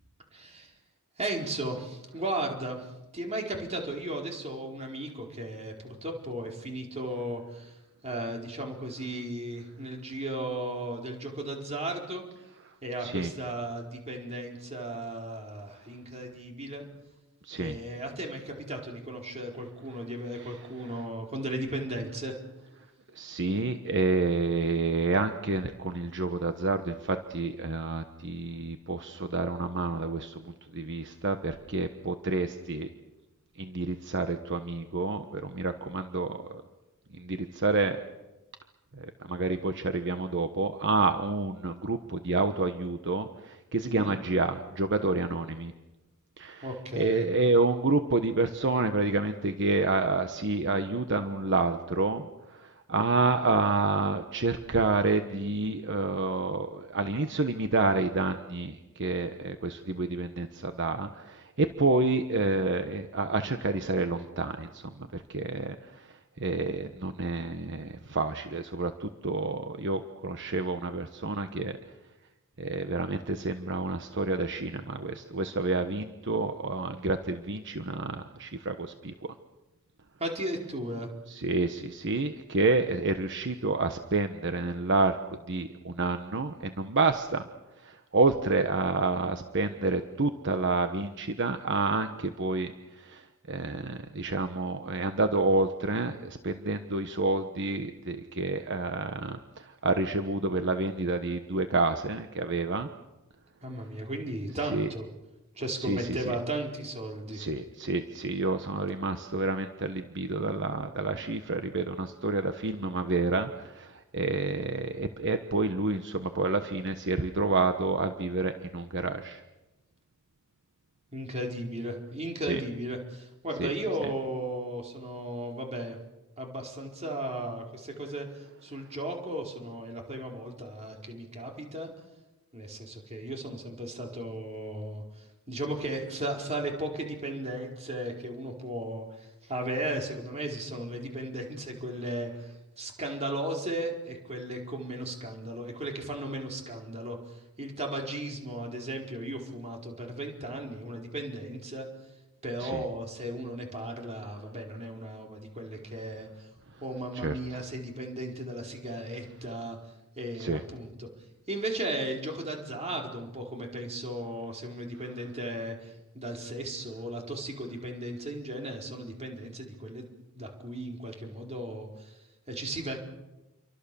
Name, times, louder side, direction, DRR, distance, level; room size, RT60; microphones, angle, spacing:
voice 1, 0.3-0.7 1.2-7.7 8.0-12.2 12.8-16.8 17.5-22.3 43.9-44.2 46.6-47.2 80.2-81.1 103.6-105.0 105.6-107.4 121.1-126.0 126.4-131.9 132.5-151.9 152.4-156.5 156.8-159.8 160.2-161.1 161.5-170.1 170.3-172.2 172.5-173.0, right 1 dB, 30° right, 1 dB, 4.7 m, -36 dB
voice 2, 17.4-17.8 20.4-20.6 20.9-21.0 23.1-32.9 33.6-36.6 37.1-38.0 38.9-45.7 46.4-46.7 46.9-71.8 72.6-79.1 81.3-85.2 85.5-87.4 87.8-102.9 104.7-104.9 105.8-106.3 107.3-119.4 122.4-122.6 123.6-123.7 152.6-152.8 157.1-157.6 160.4-160.6, right 3 dB, 55° right, 8 dB, 1.2 m, -29 dB
29.0 x 24.0 x 7.1 m, 1.0 s
head